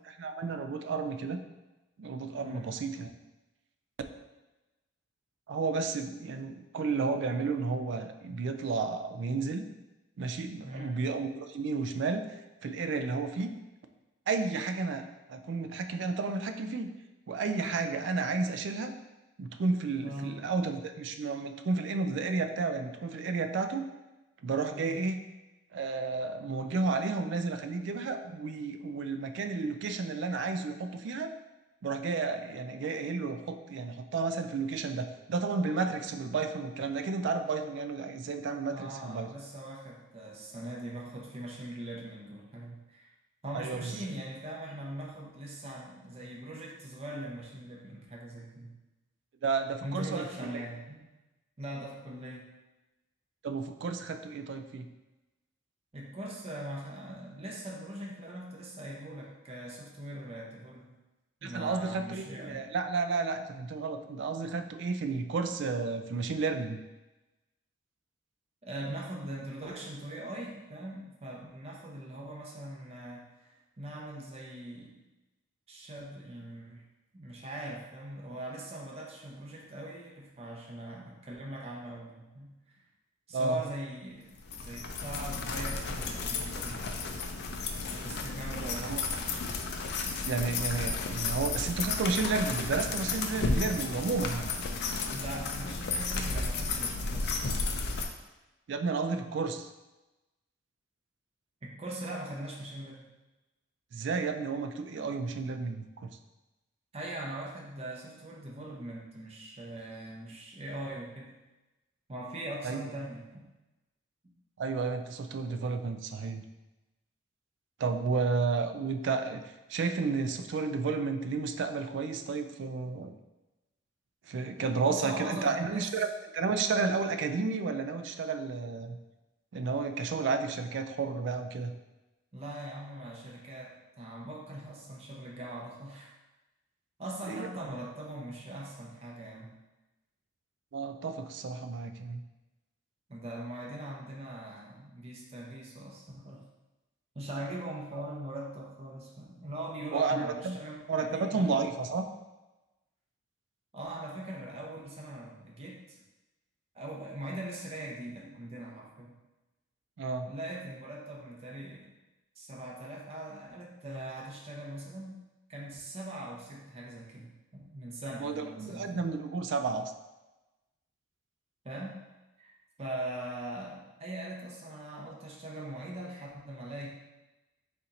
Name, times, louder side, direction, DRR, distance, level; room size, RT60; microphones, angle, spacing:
voice 1, 0.0-1.4 2.0-3.1 5.5-9.6 10.2-12.2 12.6-13.5 14.3-15.0 15.3-16.9 17.3-18.9 19.4-23.8 24.4-25.2 25.7-31.3 31.8-39.3 43.5-43.9 49.4-50.2 50.5-50.6 53.4-54.9 61.4-66.8 83.3-83.6 88.6-89.0 90.2-94.5 98.7-99.7 103.9-106.1 112.6-112.8 114.6-116.4 117.8-119.4 119.7-123.2 124.3-129.0 129.5-131.7 137.3-137.5 140.7-142.2 149.9-150.5 150.9-152.1 160.0-160.3 168.2-169.9, right 4 dB, 65° right, 8 dB, 0.3 m, -32 dB
voice 2, 2.4-2.8 10.6-10.9 20.0-20.4 24.7-25.1 38.7-43.1 43.4-48.7 49.8-51.0 51.6-52.5 55.9-61.0 61.4-62.7 68.6-75.0 75.7-76.8 77.1-82.6 83.3-84.3 84.6-87.1 87.9-89.3 95.1-97.7 101.6-103.1 106.9-111.4 112.1-113.5 124.8-125.9 132.3-136.1 137.0-139.5 143.1-146.4 147.2-151.6 153.7-156.0 156.7-159.1 160.2-161.9 162.4-165.2 165.5-169.0 171.6-172.0 172.4-172.5 172.8-176.9, right 1 dB, 30° right, -3 dB, 0.6 m, -41 dB
sound 1, 84.4-98.1, left 3 dB, 60° left, 0.4 m, -33 dB
4.2 x 2.5 x 4.0 m, 1.0 s
head